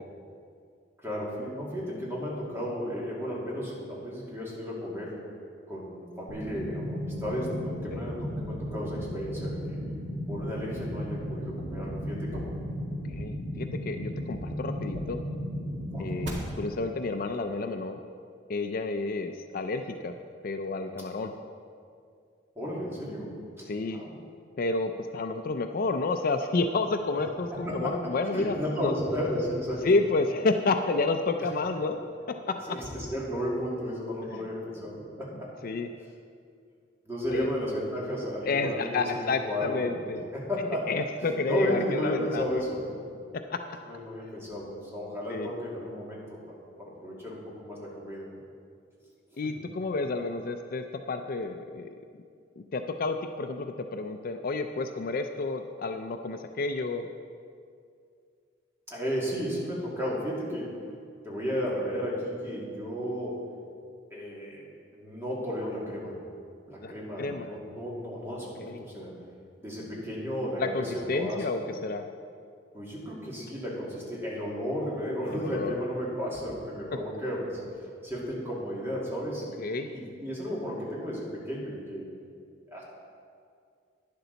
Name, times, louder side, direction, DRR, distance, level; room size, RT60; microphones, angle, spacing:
voice 1, 1.0-5.1 5.7-9.8 10.3-12.5 15.9-16.4 21.2-21.3 22.6-23.4 23.9-24.1 27.5-27.9 28.3-29.9 31.4-31.5 32.7-35.5 37.1-42.9 43.8-48.3 58.9-60.7 61.2-63.4 64.1-64.6 64.9-66.2 66.7-69.2 69.6-71.7 72.7-77.6 78.0-82.1 82.7-82.8, equal, 15° right, -5 dB, 2.4 m, -34 dB
sound 1, 6.3-16.3, equal, 70° right, 2.1 m, -35 dB
voice 2, 13.1-15.2 16.0-18.0 18.5-20.1 20.4-21.3 23.7-24.0 24.6-28.9 29.8-32.1 32.5-32.6 35.6-35.9 37.3-37.5 38.5-40.2 40.9-42.6 43.5-43.6 45.3-45.5 49.4-51.9 52.6-57.1 66.8-66.9 67.2-67.5 68.6-68.8 70.6-72.0 75.3-75.7 79.6-79.9, left 3 dB, 45° left, 6 dB, 0.4 m, -30 dB
11.0 x 10.5 x 4.0 m, 2.3 s
head